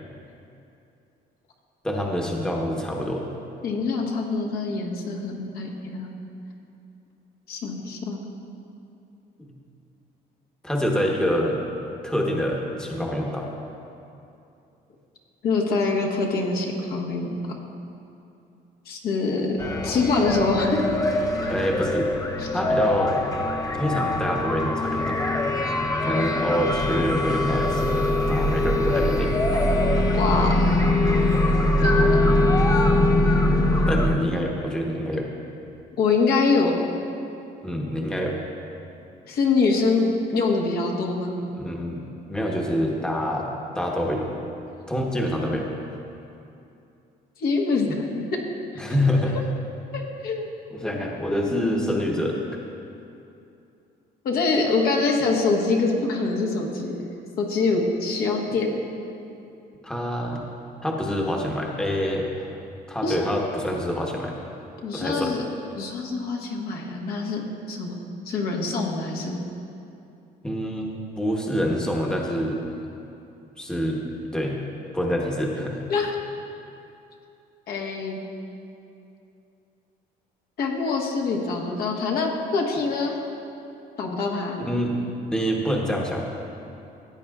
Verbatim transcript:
但它们的形状都是差不多的。形状差不多，但是颜色可能不太一样。想象。它只有在一个特定的情况用到。只有在一个特定的情况会用到。是吃饭的时候。哎，不是，它比较通常大家不会常用到，可能偶尔吃会用到一次，然后每个人都在不定。哇！那你应该有，我觉得你应该有。我应该有。嗯，你应该有。是女生用的比较多吗？嗯，没有，就是大家大家都会有，通基本上都会有。基本上。我想想看，我的是深绿色的。我在我刚才想手机，可是不可能是手机，手机有需要电。它它不是花钱买，诶、欸，它对它不算是花钱买，不太算。不算是花钱买的，那是什么？是人送的还是？嗯，不是人送的，但是是对，不能再提示。诶，在卧室里找不到它，那客厅呢？找不到它。嗯，你不能这样想。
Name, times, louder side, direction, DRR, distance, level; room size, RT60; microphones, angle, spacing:
voice 1, 1.8-3.2 9.4-9.5 10.6-11.6 12.0-13.5 21.5-22.1 22.5-23.2 23.7-25.2 26.0-29.3 33.9-35.3 37.6-38.4 41.6-43.5 43.7-44.3 44.9-45.7 48.8-49.4 50.7-52.4 59.8-60.4 60.8-62.5 62.9-64.4 64.9-65.3 70.4-72.7 73.6-74.0 74.3-74.6 74.9-75.8 84.6-85.0 85.3-86.2, equal, 5° left, -1 dB, 1.0 m, -26 dB
voice 2, 3.6-6.2 7.5-8.2 15.4-17.3 18.8-20.8 22.4-22.5 30.1-30.7 31.8-32.4 36.0-36.8 39.3-40.1 40.3-41.3 47.4-48.4 49.9-50.5 54.2-56.9 57.4-58.8 63.0-63.3 64.8-65.4 65.8-67.4 67.7-67.9 68.3-69.4 75.9-76.1 77.7-78.2 80.6-83.2 84.0-84.6, left 4 dB, 65° left, -1 dB, 1.4 m, -24 dB
sound 1, 19.6-34.1, left 1 dB, 20° left, 0.7 m, -22 dB
16.0 x 8.5 x 2.4 m, 2.7 s
cardioid pair, 110°, 17 cm